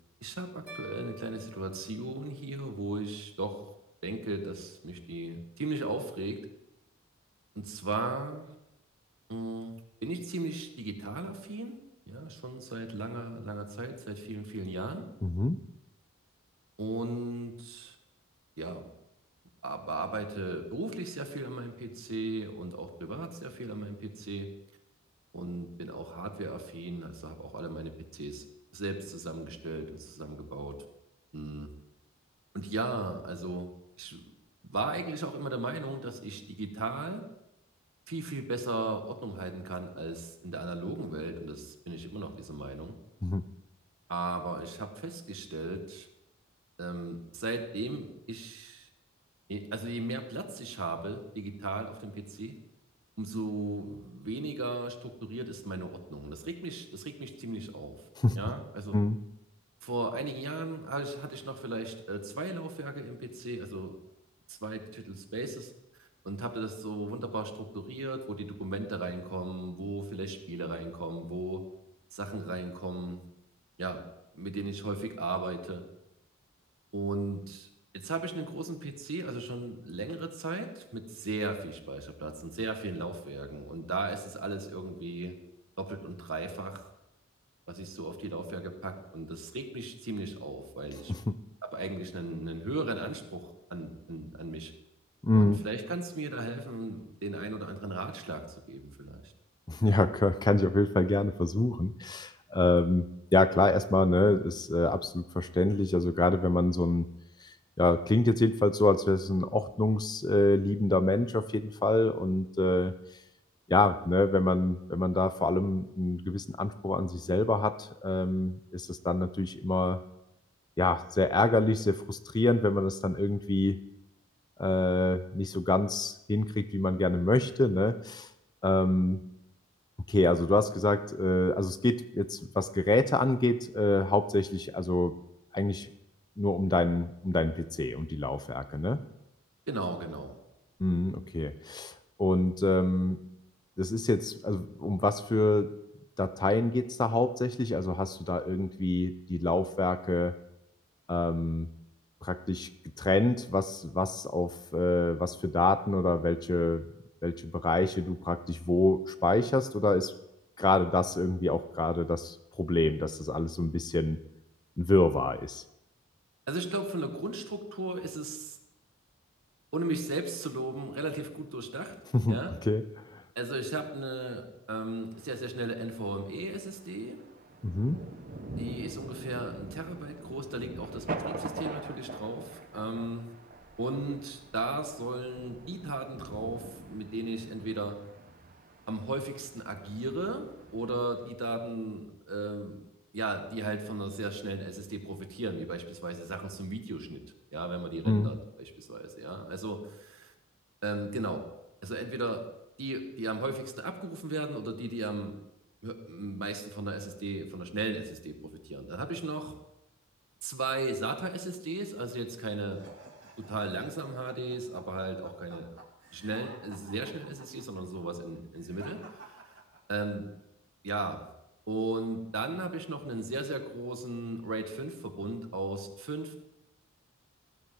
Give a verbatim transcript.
Ich habe aktuell eine kleine Situation hier, wo ich doch denke, dass mich die ziemlich aufregt. Und zwar, hm, bin ich ziemlich digital affin, ja, schon seit langer, langer Zeit, seit vielen, vielen Jahren. Mhm. Und ja, a bearbeite beruflich sehr viel an meinem P C und auch privat sehr viel an meinem P C und bin auch hardwareaffin, also habe auch alle meine P Cs selbst zusammengestellt und zusammengebaut. Hm, und ja, also ich war eigentlich auch immer der Meinung, dass ich digital viel, viel besser Ordnung halten kann als in der analogen Welt und das bin ich immer noch dieser Meinung. Mhm. Aber ich habe festgestellt, ähm, seitdem ich je also je mehr Platz ich habe digital auf dem P C, umso weniger strukturiert ist meine Ordnung. Das regt mich das regt mich ziemlich auf, ja? Also, Mhm. vor einigen Jahren hatte ich hatte ich noch vielleicht, äh, zwei Laufwerke im P C, also zwei Digital Spaces und habe das so wunderbar strukturiert, wo die Dokumente reinkommen, wo vielleicht Spiele reinkommen, wo Sachen reinkommen, ja, mit denen ich häufig arbeite. Und jetzt habe ich einen großen P C, also schon längere Zeit mit sehr viel Speicherplatz und sehr vielen Laufwerken. Und da ist es alles irgendwie doppelt und dreifach, was ich so auf die Laufwerke packe. Und das regt mich ziemlich auf, weil ich habe eigentlich einen, einen höheren Anspruch an, an, an mich. Und Mhm. vielleicht kannst du mir da helfen, den einen oder anderen Ratschlag zu geben, vielleicht. Ja, ka kann ich auf jeden Fall gerne versuchen. Ähm, ja klar, erstmal, ne, ist, äh, absolut verständlich. Also, gerade wenn man so 'n ja, klingt jetzt jedenfalls so, als wärst du 'n ordnungs äh, liebender Mensch auf jeden Fall und, äh, ja, ne, wenn man wenn man da vor allem 'n gewissen Anspruch an sich selber hat, ähm, ist es dann natürlich immer, ja, sehr ärgerlich, sehr frustrierend, wenn man das dann irgendwie, äh, nicht so ganz hinkriegt, wie man gerne möchte, ne? Ähm, okay, also du hast gesagt, äh also es geht jetzt, was Geräte angeht, äh, hauptsächlich also eigentlich nur um deinen um deinen P C und die Laufwerke, ne? Genau, genau. Mhm, okay. Und, ähm, das ist jetzt also um was für Dateien geht's da hauptsächlich? Also, hast du da irgendwie die Laufwerke, ähm, praktisch getrennt, was was auf äh, was für Daten oder welche welche Bereiche du praktisch wo speicherst? Oder ist grade das irgendwie auch grade das Problem, dass das alles so 'n bisschen 'n Wirrwarr ist? Also, ich glaube, von der Grundstruktur ist es, ohne mich selbst zu loben, relativ gut durchdacht, ja? Okay. Also, ich habe 'ne, ähm, sehr, sehr schnelle NVMe-SSD. Mhm. Die ist ungefähr 'n Terabyte groß, da liegt auch das Betriebssystem natürlich drauf. Ähm, und da sollen die Daten drauf, mit denen ich entweder am häufigsten agiere oder die Daten, ähm, ja, die halt von 'ner sehr schnellen SSD profitieren, wie beispielsweise Sachen zum Videoschnitt, ja, wenn man die Mhm. rendert beispielsweise, ja? Also, ähm, genau. Also, entweder die, die am häufigsten abgerufen werden oder die, die am hö meisten von der SSD von der schnellen SSD profitieren. Dann habe ich noch zwei SATA-SSDs, also jetzt keine total langsamen HDs, aber halt auch keine schnellen sehr schnellen SSDs, sondern so was in in the middle. Ähm, ja, und dann habe ich noch 'nen sehr, sehr großen RAID fünf Verbund aus fünf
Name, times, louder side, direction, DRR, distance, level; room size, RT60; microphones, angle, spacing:
voice 1, 0.2-3.7 4.0-6.4 7.5-8.5 9.3-9.7 10.0-11.8 12.1-15.1 16.8-17.9 18.6-18.8 19.6-24.5 25.3-28.4 28.7-30.8 31.3-31.7 32.5-33.7 34.0-34.2 34.7-37.2 38.1-42.9 44.1-46.1 46.8-48.9 49.5-52.5 53.2-58.0 58.3-59.0 59.8-63.9 64.6-65.7 66.2-71.6 72.1-73.2 73.8-74.0 74.3-75.8 76.9-77.7 77.9-85.3 85.8-86.9 87.7-91.1 91.6-94.7 95.3-99.2 139.7-140.4 166.5-168.6 169.7-171.9 172.3-172.5 173.3-177.2 178.6-183.3 183.8-188.0 188.9-192.9 193.1-197.2 197.5-200.3 200.8-201.5 201.8-202.4 202.8-205.3 205.8-209.5 210.4-212.8 213.5-215.7 216.1-219.4 219.9-220.3 220.8-221.2 221.7-226.3, right 2 dB, 90° right, 6 dB, 1.5 m, -36 dB
sound 1, 0.7-3.0, right 1 dB, 5° right, 3.5 m, -50 dB
voice 2, 15.2-15.6 43.2-43.4 58.2-58.4 58.9-59.2 91.1-91.3 95.2-95.6 99.7-103.1 103.3-107.1 107.8-112.9 113.7-120.0 120.8-123.8 124.6-128.3 128.6-129.2 130.1-135.1 135.5-135.9 136.4-139.0 140.8-141.9 142.2-143.2 143.8-145.7 146.2-150.3 151.1-151.7 152.2-152.7 153.0-156.8 157.2-160.1 160.6-164.2 164.8-165.6 172.1-172.4 172.6-172.8 173.1-173.2 177.6-178.0 198.0-198.3, left 2 dB, 20° left, 13 dB, 0.5 m, -27 dB
Thunder, 175.1-191.3, right 2 dB, 40° right, 0.8 m, -44 dB
sound 2, 212.7-220.2, right 2 dB, 60° right, 2.3 m, -51 dB
15.0 x 12.5 x 3.7 m, 0.86 s
head